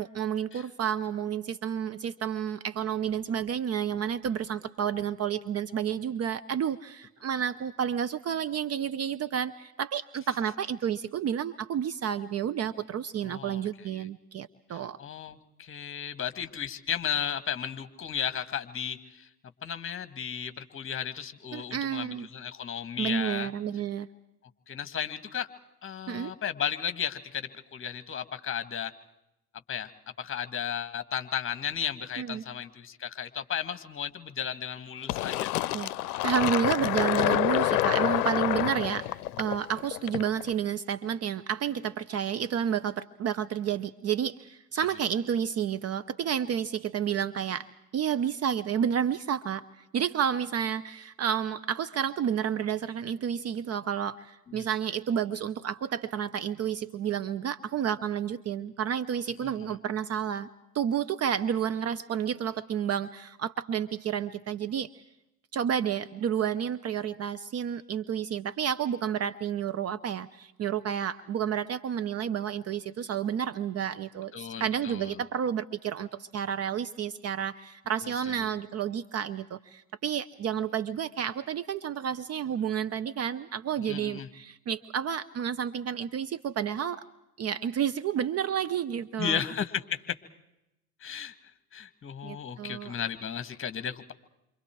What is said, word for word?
ngomongin kurva, ngomongin sistem sistem ekonomi dan sebagainya, yang mana itu bersangkut paut dengan politik dan sebagainya juga. Aduh, mana aku paling nggak suka lagi yang kayak gitu kayak gitu kan. Tapi entah kenapa intuisiku bilang aku bisa gitu, ya udah aku terusin, aku Oke. lanjutin, gitu. Oke, berarti intuisinya me apa ya, mendukung ya Kakak di, apa namanya, di perkuliahan itu s u untuk mengambil Mhm, jurusan ekonomi ya. bener bener. Oke, nah selain itu Kak, eee, Mhm? apa ya, balik lagi ya ketika di perkuliahan itu apakah ada, apa ya, apakah ada tantangannya nih yang berkaitan Mhm. sama intuisi Kakak itu, apa emang semua itu berjalan dengan mulus aja? Oke, alhamdulillah berjalan dengan mulus sih, Kak, emang paling bener ya, eee, aku setuju banget sih dengan statement yang apa yang kita percayai itu yang bakal per bakal terjadi. Jadi sama kayak Mhm. intuisi gitu loh, ketika intuisi kita bilang kayak, "Iya bisa," gitu ya, beneran bisa, Kak. Jadi kalau misalnya, mmm, aku sekarang tuh beneran berdasarkan intuisi gitu loh, kalau Mhm. misalnya itu bagus untuk aku tapi ternyata intuisiku bilang enggak, aku nggak akan lanjutin, karena intuisiku tuh nggak Mhm. pernah salah. Tubuh tuh kayak duluan ngerespon gitu loh ketimbang otak dan pikiran kita. Jadi coba deh duluanin prioritasin intuisi, tapi aku bukan berarti nyuruh apa ya, nyuruh kayak bukan berarti aku menilai bahwa intuisi itu selalu benar, enggak gitu. Betul Kadang juga kita betul. perlu berpikir untuk secara realistis, secara Setuju setuju. rasional gitu, logika gitu. Tapi jangan lupa juga kayak aku tadi kan contoh kasusnya yang hubungan tadi kan, aku Mhm jadi mhm. ngik apa, mengesampingkan intuisiku padahal ya intuisiku bener lagi gitu Iya. loh. Oh, oke oke, Gitu. menarik banget sih, Kak. Jadi aku pa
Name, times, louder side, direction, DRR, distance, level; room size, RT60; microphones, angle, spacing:
voice 1, 0.0-15.0 21.5-22.3 23.0-24.1 26.1-26.3 32.2-32.4 35.7-35.9 36.2-39.1 39.4-47.7 47.9-60.5 60.7-64.9 65.5-87.0 87.4-89.4 92.2-92.9, right 8 dB, 30° right, 12 dB, 0.9 m, -30 dB
voice 2, 13.2-13.6 13.9-14.1 14.7-19.3 19.6-23.5 24.7-25.5 25.8-28.9 29.7-29.9 30.2-35.5 39.3-39.4 44.8-44.9 54.5-54.7 59.4-59.8 74.3-75.2 78.0-78.5 83.8-84.3 89.2-90.0 91.0-91.3 91.7-94.1, left 8 dB, 25° left, 10 dB, 2.0 m, -34 dB
Fill (with liquid), 35.1-40.5, left 15 dB, 70° left, 0.7 m, -27 dB
28.5 x 26.0 x 4.7 m, 0.87 s
figure-of-eight pair, 75°, 48 cm